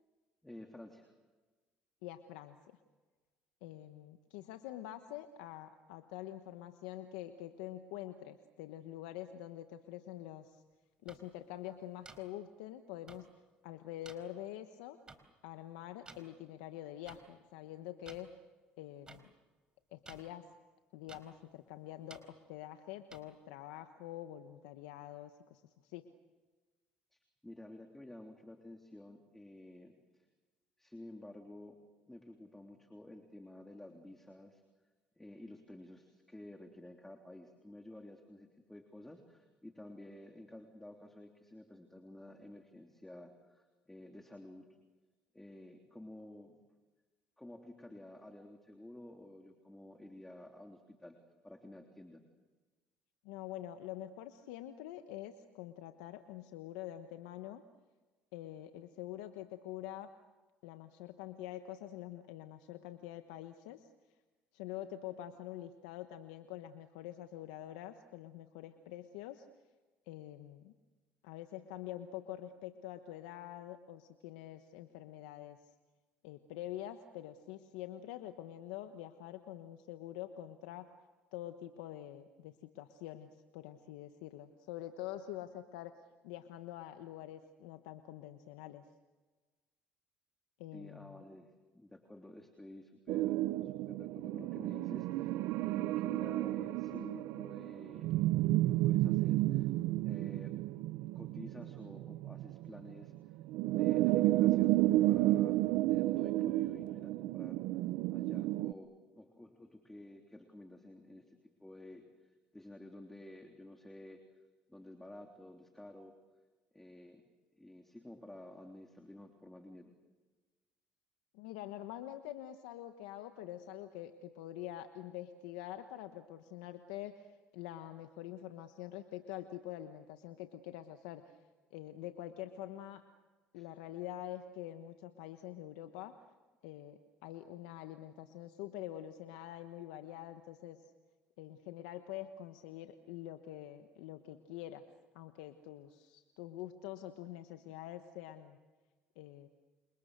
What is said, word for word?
Eh, Francia. y a Francia. Em, quizás en base a, a toda la información que, que tú encuentres de los lugares donde te ofrecen los, los intercambios que más te gusten, podemos alrededor de eso armar el itinerario de viaje, sabiendo que em, estarías, digamos, intercambiando hospedaje por trabajo, voluntariados y cosas así. Mira, mira que me llama mucho la atención. Eh, sin embargo, me preocupa mucho el tema de las visas eh, y los permisos que requiere en cada país. ¿Tú me ayudarías con ese tipo de cosas? Y también, en ca- dado caso de que se me presenta alguna emergencia eh, de salud, eh, ¿cómo, cómo aplicaría? ¿Haría algún seguro o yo cómo iría a un hospital para que me atiendan? No, bueno, lo mejor siempre es contratar un seguro de antemano, eh, el seguro que te cubra la mayor cantidad de cosas en, los- en la mayor cantidad de países. Yo luego te puedo pasar un listado también con las mejores aseguradoras, con los mejores precios. em, a veces cambia un poco respecto a tu edad o si tienes enfermedades eh, previas, pero sí siempre recomiendo viajar con un seguro contra todo tipo de, de situaciones, por así decirlo. Sobre todo si vas a estar viajando a lugares no tan convencionales. Sí, ah, Em, vale, de acuerdo, estoy súper, súper de acuerdo con lo que me dices. Eh, quería ver si puede- tú puedes hacer, eh, cotizas o, o haces planes de, de alimentación para tener todo incluido y no ir a comprar allá. O, o, o- o tú qué, qué recomiendas en, en este tipo de, de escenarios donde yo no sé dónde es barato, dónde es caro, eh, y sí como para administrar de mejor forma el dinero. Mira, normalmente no es algo que hago, pero es algo que, que podría investigar para proporcionarte la mejor información respecto al tipo de alimentación que tú quieras hacer. Eh, de cualquier forma, la realidad es que en muchos países de Europa eh, hay una alimentación súper evolucionada y muy variada, entonces en general puedes conseguir lo que, lo que quieras, aunque tus, tus gustos o tus necesidades sean... eh,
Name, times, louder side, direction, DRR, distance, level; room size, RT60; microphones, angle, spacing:
voice 1, 0.4-1.1 27.1-30.3 30.8-31.8 32.1-34.6 35.2-44.7 45.3-46.6 47.4-51.2 51.4-52.2 90.7-95.4 95.7-99.7 100.0-100.6 101.1-103.4 103.7-105.6 105.9-107.6 108.1-114.2 114.7-116.1 116.7-117.2 117.6-119.9 133.5-133.7, left 1 dB, 10° left, 4 dB, 3.3 m, -52 dB
voice 2, 2.0-2.6 3.6-10.6 11.0-13.3 13.6-15.0 15.4-18.3 18.8-19.3 19.9-20.4 20.9-26.0 53.2-57.6 58.3-60.1 60.6-63.9 64.5-69.5 70.1-70.7 71.2-75.6 76.2-80.9 81.3-85.9 86.2-88.8 90.6-91.2 121.3-131.4 131.7-133.0 133.5-136.1 136.6-140.8 141.4-144.8 145.1-148.6 149.2-149.5, left 13 dB, 85° left, 8 dB, 1.2 m, -46 dB
sound 1, 11.1-11.2 12.1-12.2 13.1-13.2 14.1-14.2 15.1-15.2 16.1-16.2 17.1-17.2 18.1-18.2 19.1-19.2 20.1-20.2 21.1-21.2 22.1-22.2 23.1-23.2, right 3 dB, 20° right, 4.2 m, -52 dB
sound 2, 93.1-108.7, right 16 dB, 80° right, 0.8 m, -32 dB
29.0 x 27.5 x 6.7 m, 1.3 s
supercardioid pair, 80°, 4 cm